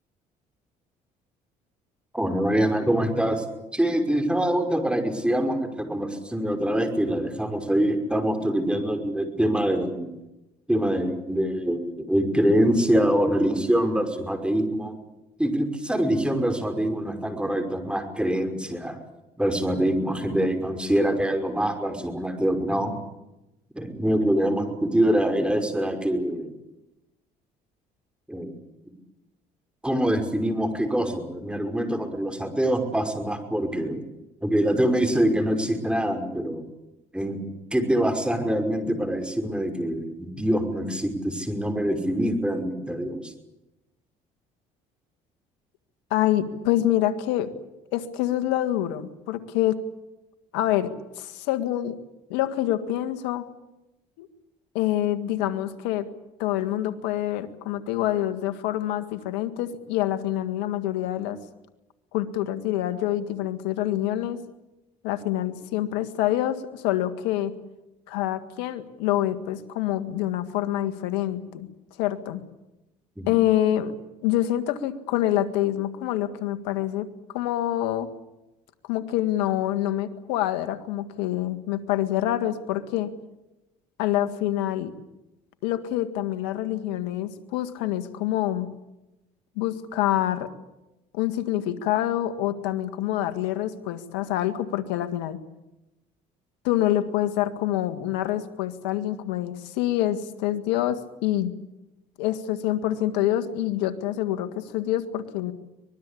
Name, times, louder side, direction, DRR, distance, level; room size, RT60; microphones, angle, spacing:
voice 1, 2.1-3.4 3.7-10.1 10.7-14.9 15.4-19.0 19.4-22.9 23.7-26.5 28.3-28.5 29.8-34.0 34.4-36.7 37.1-37.4 37.7-43.3 73.2-73.3, right 1 dB, 5° right, 6 dB, 5.6 m, -24 dB
voice 2, 46.1-47.5 47.9-49.8 50.5-52.0 52.3-53.5 54.2-54.3 54.7-56.1 56.4-61.4 62.1-64.4 65.0-67.5 68.1-71.7 72.0-72.4 73.3-73.9 74.2-77.1 77.3-78.1 78.9-83.1 84.0-84.9 85.6-88.7 89.6-90.5 91.1-95.4 96.6-101.5 102.2-105.5, left 13 dB, 85° left, 10 dB, 1.9 m, -26 dB
25.0 x 20.5 x 8.6 m, 0.96 s
supercardioid pair, 70°, 18 cm